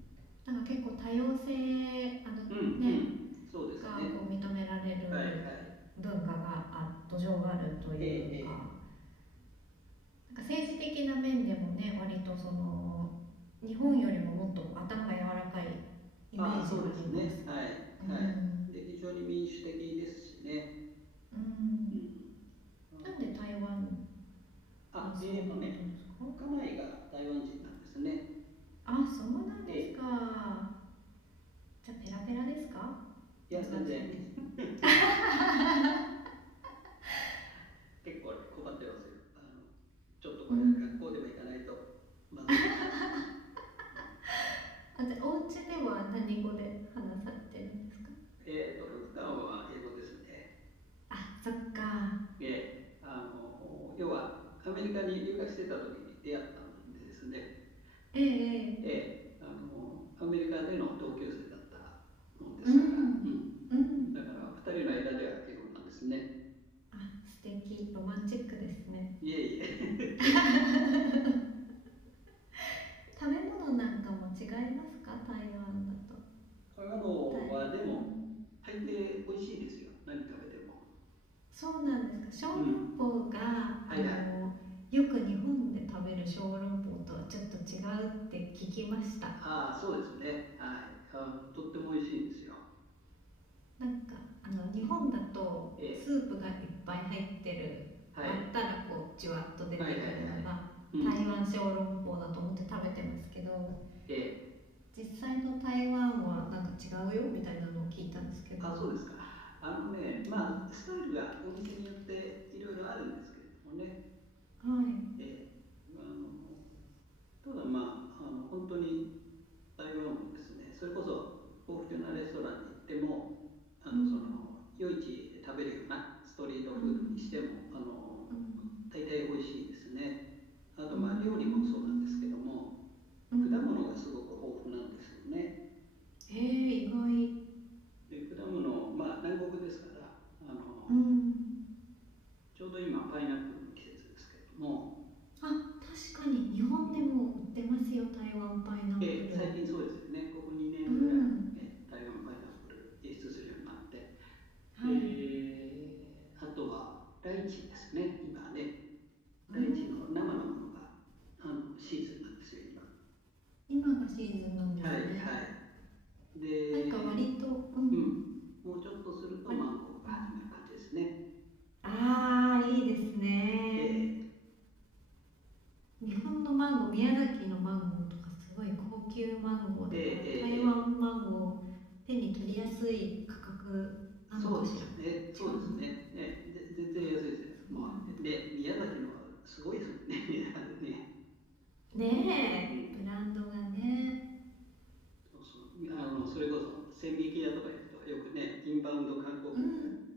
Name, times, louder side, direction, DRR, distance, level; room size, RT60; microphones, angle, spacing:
voice 1, 0.5-2.5 2.8-3.0 3.8-5.4 6.0-8.6 10.4-13.1 13.6-15.7 16.3-17.3 18.0-18.8 21.3-22.0 23.0-24.0 25.0-25.9 26.2-26.3 28.9-30.7 31.8-32.9 33.7-34.2 34.8-36.0 36.6-36.7 37.0-37.5 40.5-40.8 42.5-43.3 44.0-46.7 46.9-47.9 51.1-52.1 58.1-58.8 62.6-63.3 63.7-64.1 66.9-67.1 67.4-69.0 70.2-71.4 72.5-76.2 77.3-77.5 77.9-78.1 81.6-84.5 84.9-89.3 93.8-95.7 96.1-96.5 96.9-97.8 98.2-99.8 100.1-100.6 101.0-103.7 105.0-108.8 110.1-110.6 114.6-115.0 123.9-124.3 126.7-127.2 128.3-128.7 130.9-132.3 133.3-133.7 136.3-137.3 140.9-141.5 145.4-145.5 145.8-147.3 147.5-149.4 150.9-151.5 154.7-155.1 159.5-160.6 163.7-165.3 166.7-168.1 169.5-169.6 170.0-170.3 171.8-173.9 176.0-178.1 178.5-181.5 182.1-183.9 184.3-184.7 185.5-185.7 187.6-188.1 191.9-192.6 192.9-194.1 199.5-199.9, right 2 dB, 80° right, 0 dB, 0.7 m, -34 dB
voice 2, 2.5-3.1 3.5-4.1 5.1-5.7 8.0-8.6 16.4-18.3 18.7-20.7 21.9-22.3 22.9-23.3 24.9-25.7 26.4-28.2 29.7-29.9 33.5-34.9 37.4-37.6 38.0-39.6 40.2-40.7 41.0-41.8 42.3-43.2 43.9-44.1 48.4-50.4 52.4-52.7 53.0-54.3 54.6-57.4 57.8-58.0 58.8-59.1 59.4-61.9 62.4-62.7 63.2-63.5 64.0-66.2 69.2-70.3 76.8-78.0 78.6-80.6 82.5-82.8 83.9-84.2 89.3-92.6 95.8-96.0 98.1-98.4 99.8-100.4 100.9-101.2 104.1-104.3 108.6-114.0 115.2-115.4 115.9-116.8 117.4-119.0 119.8-121.2 121.7-123.2 123.8-128.3 128.9-130.2 130.7-132.6 133.4-135.5 138.1-140.1 140.4-140.9 142.5-144.8 146.8-147.0 149.0-151.2 151.6-154.4 154.8-157.0 157.2-158.7 159.5-160.9 161.4-162.8 164.8-165.5 166.3-167.2 167.9-168.1 168.6-171.1 173.8-174.0 179.9-180.7 184.4-191.0 192.7-192.9 195.3-199.6, equal, 35° right, -4 dB, 0.8 m, -40 dB
5.0 x 3.2 x 2.2 m, 1.1 s
head